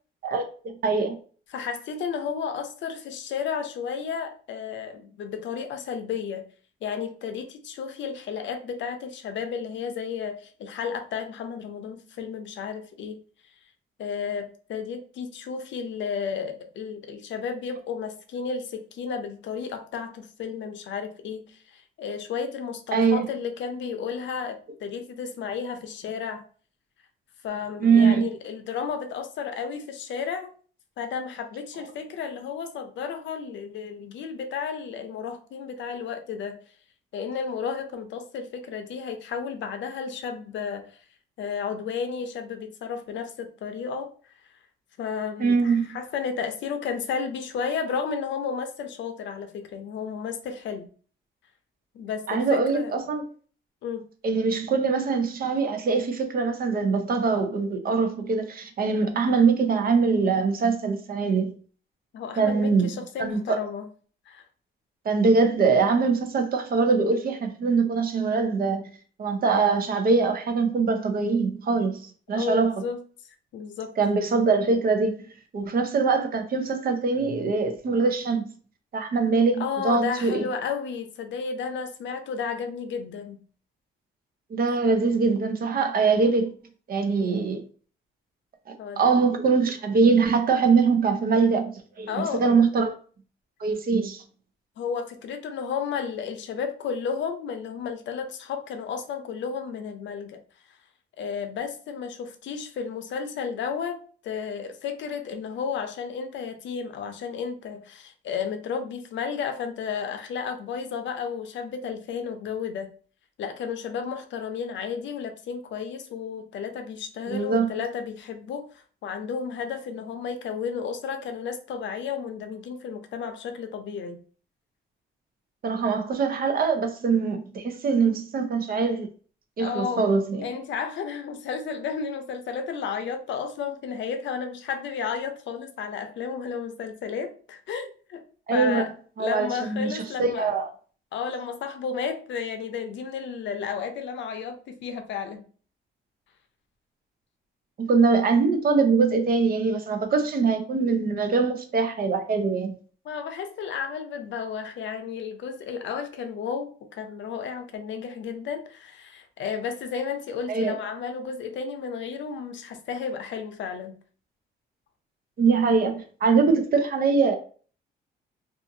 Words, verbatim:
أيوة، دي حقيقة. فحسيت ان هو اثر في الشارع شوية آه، ب- بطريقة سلبية. يعني ابتديتي تشوفي الحلقات بتاعت الشباب اللي هي زي الحلقة بتاعت محمد رمضان في فيلم مش عارف ايه. آه، ابتديتي تشوفي ال ال الشباب بيبقوا ماسكين السكينة بالطريقة بتاعته في فيلم مش عارف ايه. آه، شوية المصطلحات أيوة. اللي كان بيقولها ابتديتي تسمعيها في الشارع. ف يعني أمم. ال- الدراما بتأثر قوي في الشارع. فأنا ما حبيتش الفكرة اللي هو صدرها لل- للجيل بتاع ال- المراهقين بتاع الوقت ده. لأن المراهق امتص الفكرة دي هيتحول بعدها لشاب آه، عدواني، شاب بيتصرف بنفس الطريقة. أمم. فحاسة ان تأثيره كان سلبي شوية، برغم ان هو ممثل شاطر على فكرة، يعني هو ممثل حلو. بس عايزة أقولك الفكرة. أصلا مم. ان مش كل مثلا الشعبي هتلاقي فيه فكره مثلا زي البلطجه والقرف وكده. يعني احمد مكي كان عامل مسلسل السنه دي. هو أحمد مكي كان شخصية كان ط- محترمة. كان بجد عامل مسلسل تحفه برضه، بيقول فيه احنا المفروض نكون عشان ولاد في منطقه شعبيه او حاجه نكون بلطجيين خالص، ملهاش اه علاقه. بالظبط. بالظبط. كان بيصدر الفكره دي. وفي نفس الوقت كان في مسلسل تاني اسمه ولاد الشمس بتاع احمد مالك اه وطه ده حلو دسوقي. قوي، صدقي ده انا سمعته، ده عجبني جدا. ده لذيذ جدا بصراحه، هيعجبك يعني. اه اه ممكن يكونوا مش حابين، حتى واحد منهم كان في ملجأ بس كانوا اه. محترمين كويسين. هو فكرته ان هما ال- الشباب كلهم اللي هما الثلاث صحاب كانوا اصلا كلهم من الملجأ. آه، بس ما شفتيش في المسلسل دوت آه، فكرة ان هو عشان انت يتيم او عشان انت آه، متربي في ملجأ فانت اخلاقك بايظة بقى وشاب تلفان والجو ده. لا، كانوا شباب محترمين عادي ولابسين كويس، والتلاتة بيشتغلوا بالظبط. والتلاتة بيحبوا وعندهم هدف ان هم يكونوا أسرة. كانوا ناس طبيعية ومندمجين في المجتمع بشكل طبيعي. كانوا خمستاشر حلقة بس، م- تحسي ان المسلسل مكانش عايز يخلص اه، خالص يعني. انت عارفه انا المسلسل ده من المسلسلات اللي عيطت اصلا في نهايتها، وانا مش حد بيعيط خالص على افلام ولا مسلسلات. ايوه، هو فلما علشان خلص، لما شخصية. اه لما صاحبه مات، يعني ده دي من ال- الاوقات اللي انا عيطت فيها فعلا. كنا عايزين نطالب بجزء تاني يعني، بس ما اعتقدش ان هيكون من من غير مفتاح هيبقى حلو يعني. ما بحس الاعمال بتبوخ، يعني الجزء الاول كان واو وكان رائع وكان ناجح جدا. آه، بس زي ما انتي قلتي لو ايوه، عملوا جزء تاني من غيره مش حاساه هيبقى حلو فعلا. دي حقيقة. عايزاكم تقترح عليا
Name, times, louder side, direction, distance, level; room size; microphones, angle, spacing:
voice 1, 0.8-1.1 22.9-23.3 27.8-28.3 45.4-45.9 52.3-53.2 54.2-61.5 62.4-62.9 63.2-63.6 65.0-68.8 69.2-72.0 72.3-72.9 74.0-75.1 75.5-78.5 78.9-80.5 84.5-86.5 86.9-87.6 89.0-92.9 93.6-94.2 117.3-117.7 125.6-129.1 129.6-130.5 138.5-138.9 139.2-140.7 147.8-152.7 160.5-160.8 165.4-167.3, right 4 dB, 45° right, 0.6 m, -23 dB
voice 2, 1.5-6.5 6.8-13.2 14.0-26.4 27.4-30.5 31.0-36.6 37.1-40.9 41.4-44.1 45.0-50.9 51.9-52.9 53.8-54.0 62.1-63.9 64.3-64.4 72.3-73.0 73.5-73.9 79.6-83.4 87.2-87.5 88.8-89.0 92.1-92.6 94.8-100.4 101.2-104.0 104.2-112.9 113.4-124.2 129.6-130.1 130.4-138.2 138.5-138.9 139.2-140.5 141.1-145.4 153.1-163.9, left 6 dB, 70° left, 0.6 m, -32 dB
2.5 x 2.4 x 2.7 m
cardioid pair, 90°, 20 cm